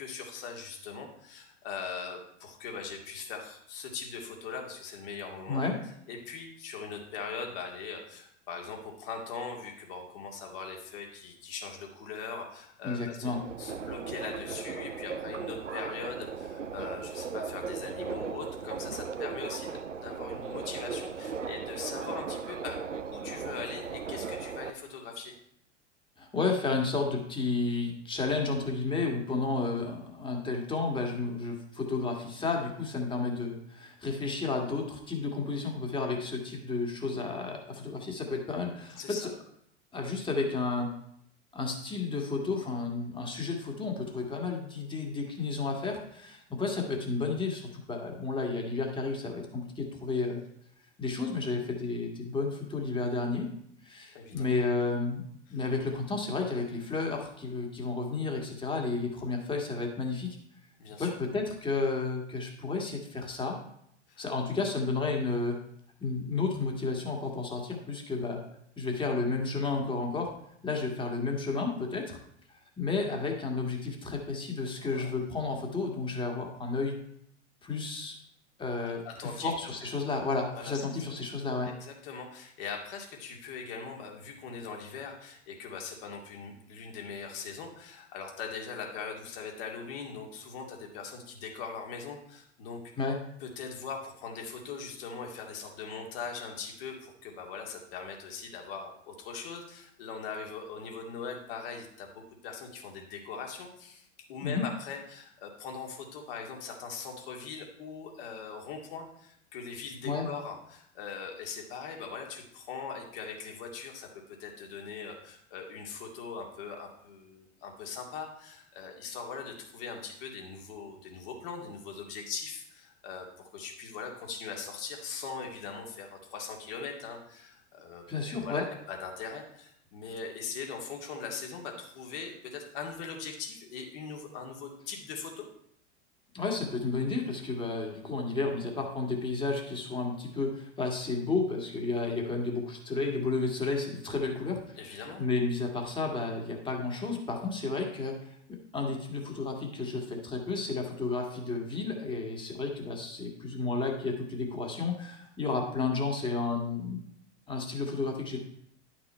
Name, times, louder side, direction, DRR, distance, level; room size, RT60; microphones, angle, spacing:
voice 1, 0.0-5.6 6.1-22.8 23.1-25.3 39.0-39.3 54.1-54.5 55.5-55.6 60.8-61.1 64.1-64.2 74.8-75.1 78.8-79.5 80.5-81.1 81.6-92.9 93.4-128.0 128.3-135.5 144.8-145.2, left 5 dB, 50° left, 1 dB, 2.2 m, -41 dB
voice 2, 12.8-13.4 26.2-39.3 39.9-40.9 41.5-50.4 51.0-53.5 53.8-55.2 55.5-60.4 61.0-63.6 64.2-65.6 66.0-68.4 68.8-70.3 70.6-72.2 72.8-77.0 77.6-78.2 78.6-81.7 93.0-93.2 104.4-104.6 110.0-110.3 128.1-128.7 136.3-148.4 148.7-157.0 157.5-158.4, left 3 dB, 15° left, 2 dB, 1.9 m, -32 dB
Subway metro underground, 13.3-24.7, right 6 dB, 90° right, 0.6 m, -37 dB
11.0 x 6.0 x 4.4 m, 0.71 s
figure-of-eight pair, 90°, 36 cm